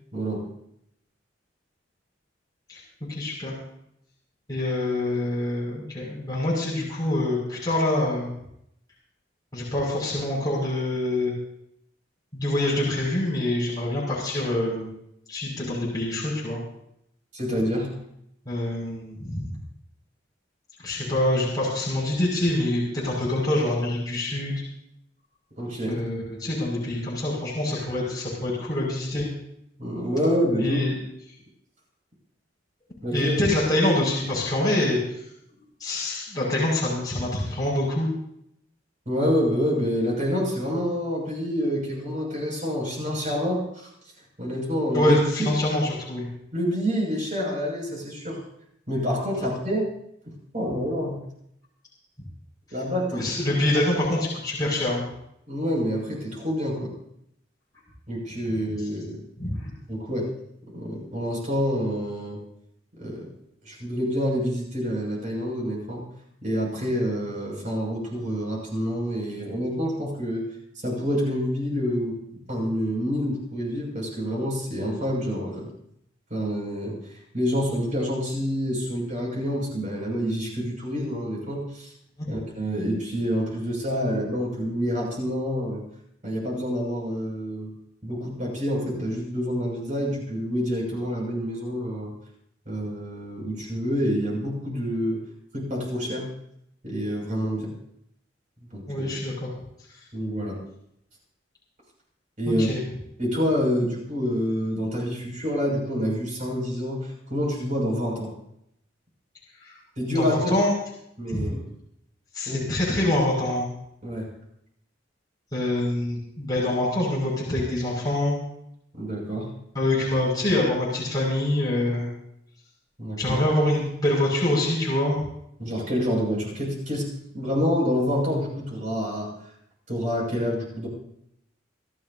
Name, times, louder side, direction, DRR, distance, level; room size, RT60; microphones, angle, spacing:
voice 1, 0.1-0.4 17.3-17.9 25.6-26.0 29.8-30.8 33.0-33.3 39.1-43.9 44.4-45.2 46.5-48.4 48.9-49.9 50.5-51.2 52.7-53.3 55.5-56.9 58.1-59.2 59.9-60.3 60.7-62.4 63.0-63.3 63.6-66.0 66.4-70.4 70.7-72.2 72.5-75.7 76.3-77.0 77.3-81.9 82.3-85.8 86.2-87.7 88.0-92.1 92.7-95.2 95.5-96.3 96.8-97.7 98.7-99.1 100.1-100.6 102.4-102.7 103.2-108.3 110.0-110.6 111.2-111.7 112.5-112.7 114.0-114.2 119.0-119.5 123.0-123.4 125.6-127.0 127.3-129.3 129.9-130.9, equal, 40° right, -3 dB, 6.3 m, -27 dB
voice 2, 3.1-3.5 4.5-8.3 9.5-11.3 12.3-14.9 15.3-16.6 18.5-19.5 20.8-24.6 25.9-29.3 30.6-30.9 33.1-35.0 35.8-38.1 44.9-46.3 53.1-55.0 59.4-59.7 98.9-99.5 102.5-102.8 109.6-109.7 110.1-110.7 111.3-111.5 112.3-113.7 115.5-118.4 119.7-122.1 123.2-125.2, left 1 dB, 20° left, -6 dB, 5.6 m, -25 dB
28.5 x 12.5 x 2.8 m, 0.76 s
head